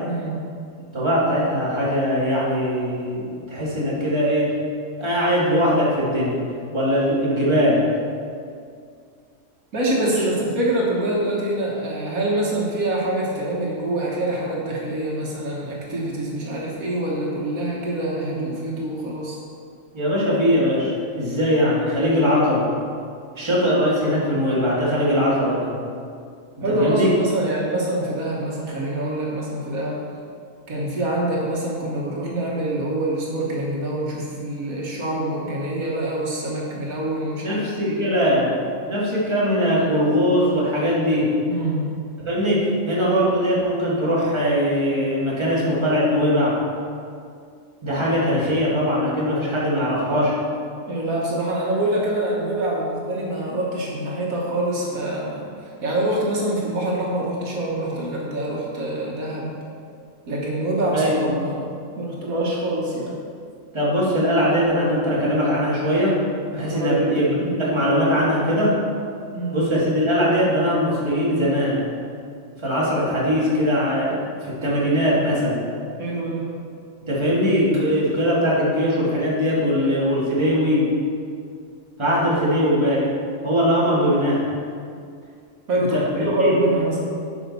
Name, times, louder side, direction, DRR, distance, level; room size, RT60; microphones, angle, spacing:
voice 1, 0.0-0.4 9.7-19.4 26.6-30.0 30.7-38.1 41.5-41.9 50.9-59.5 60.3-63.2 66.7-67.6 68.0-68.1 69.3-69.6 76.0-76.5 85.7-87.0, right 1 dB, 75° right, -4 dB, 1.7 m, -25 dB
voice 2, 0.9-4.5 5.0-6.4 6.7-7.8 10.2-10.3 19.9-22.7 23.4-25.7 26.8-27.1 37.4-38.6 38.9-41.3 42.2-46.6 47.8-50.4 60.9-61.3 63.7-66.2 66.5-68.8 69.5-71.9 72.6-75.7 77.0-80.9 82.0-83.1 83.4-84.4 85.9-86.6, equal, 20° right, -7 dB, 1.9 m, -21 dB
11.0 x 5.1 x 4.1 m, 2.3 s
omnidirectional pair, 1.5 m